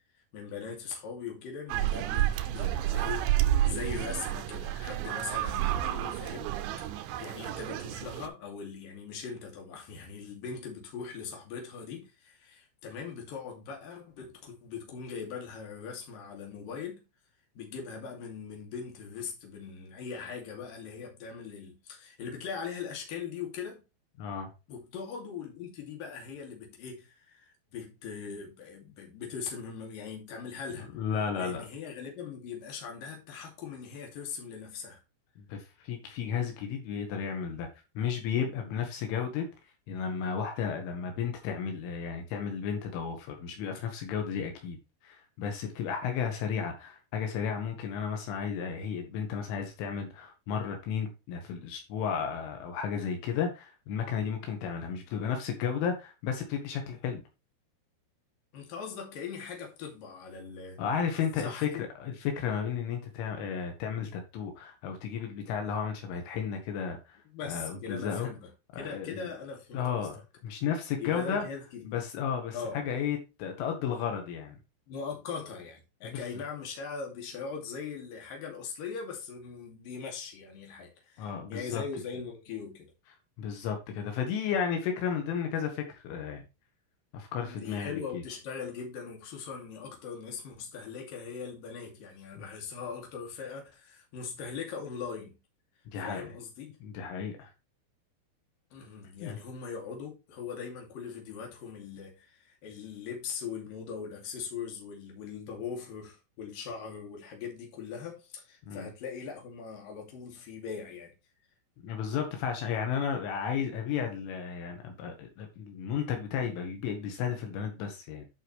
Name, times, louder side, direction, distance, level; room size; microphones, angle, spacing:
voice 1, 0.3-3.4 3.7-6.7 7.2-17.0 17.6-23.8 24.7-30.9 31.4-35.0 58.5-60.8 61.4-61.8 67.3-68.5 68.8-70.1 71.0-72.0 72.5-72.8 74.9-82.9 87.4-95.4 95.9-96.8 98.7-111.1, left 6 dB, 50° left, 4.0 m, -40 dB
sound 1, 1.7-8.3, right 13 dB, 80° right, 3.1 m, -30 dB
voice 2, 24.2-24.5 30.8-31.7 35.4-37.7 38.0-39.5 39.9-44.8 45.0-57.2 60.8-67.2 67.5-68.3 68.7-69.3 69.7-71.5 71.9-74.6 76.0-76.2 81.2-81.8 83.4-86.4 87.1-88.2 95.9-96.3 96.8-97.5 99.2-99.4 108.7-108.9 111.8-118.3, left 7 dB, 80° left, 4.0 m, -33 dB
11.5 x 5.7 x 3.3 m
omnidirectional pair, 5.6 m